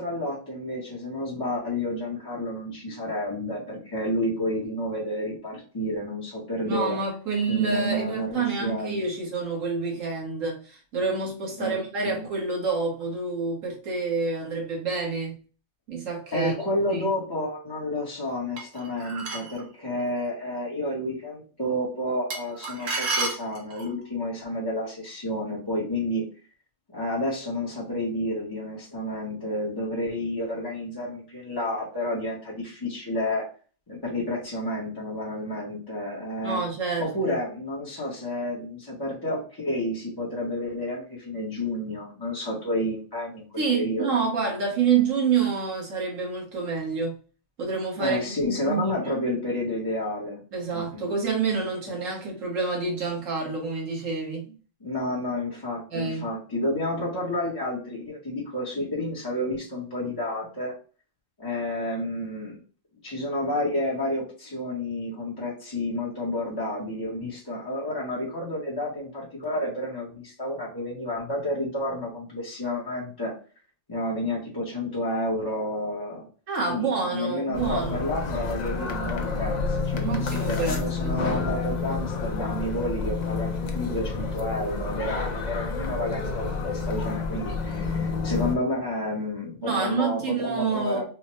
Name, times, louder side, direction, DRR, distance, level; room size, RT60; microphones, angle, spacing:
voice 1, 0.0-7.0 7.5-9.0 11.6-11.8 12.0-12.2 16.3-26.2 26.9-33.4 33.9-36.6 37.0-44.2 48.0-50.4 50.7-51.1 54.8-60.7 61.4-62.6 63.0-73.3 73.9-76.2 76.7-91.0, left 1 dB, 20° left, -6 dB, 0.8 m, -30 dB
voice 2, 6.6-15.3 15.9-16.5 16.9-17.1 36.4-37.3 43.6-47.1 47.6-49.0 50.5-54.4 55.9-56.2 76.5-78.0 79.9-81.1 89.6-91.0, right 5 dB, 90° right, -1 dB, 1.6 m, -28 dB
sound 1, 18.6-19.6 22.3-24.0, right 3 dB, 60° right, 1.0 m, -31 dB
sound 2, 77.5-88.6, left 4 dB, 50° left, 0.5 m, -29 dB
4.5 x 2.1 x 3.0 m, 0.38 s
omnidirectional pair, 1.3 m